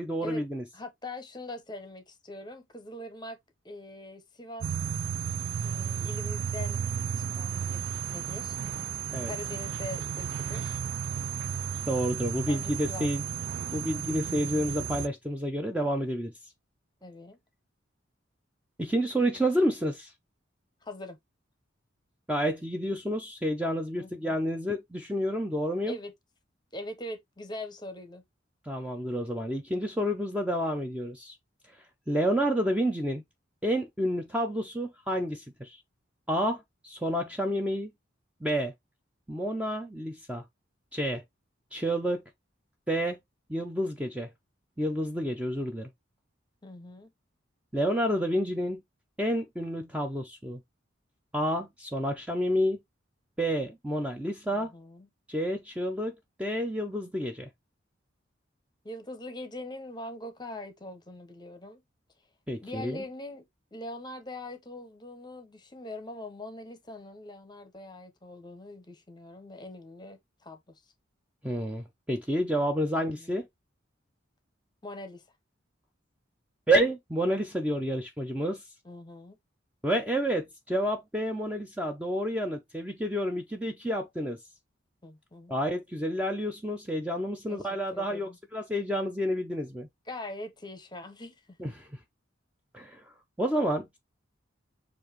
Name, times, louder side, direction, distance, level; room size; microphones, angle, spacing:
voice 1, 0.0-0.6 9.1-9.3 11.9-13.2 13.7-16.3 18.8-20.1 22.3-26.0 28.7-31.4 32.1-33.2 33.6-35.8 36.3-37.9 38.4-38.7 39.3-40.4 40.9-41.2 41.7-42.2 42.9-43.2 43.5-44.3 44.8-45.9 47.7-48.8 49.2-50.6 51.3-52.8 53.4-54.7 55.3-57.5 62.5-63.0 71.4-73.5 76.7-78.6 79.8-84.4 85.5-89.9 91.6-91.9 92.7-93.0 93.4-94.0, equal, 5° right, 0.5 m, -29 dB
voice 2, 0.7-3.4 3.6-4.7 5.6-6.8 7.1-8.6 9.2-10.8 12.5-13.4 13.9-14.3 17.0-17.4 20.8-21.2 24.0-24.4 25.8-26.1 26.7-28.2 46.6-47.1 54.5-55.1 58.8-61.8 62.6-63.4 63.7-70.8 73.0-73.4 74.8-75.2 78.8-79.4 85.0-85.5 87.5-88.4 90.1-91.7, left 1 dB, 20° left, 0.8 m, -42 dB
sound 1, 4.6-15.1, right 7 dB, 75° right, 0.4 m, -33 dB
6.9 x 2.5 x 3.0 m
head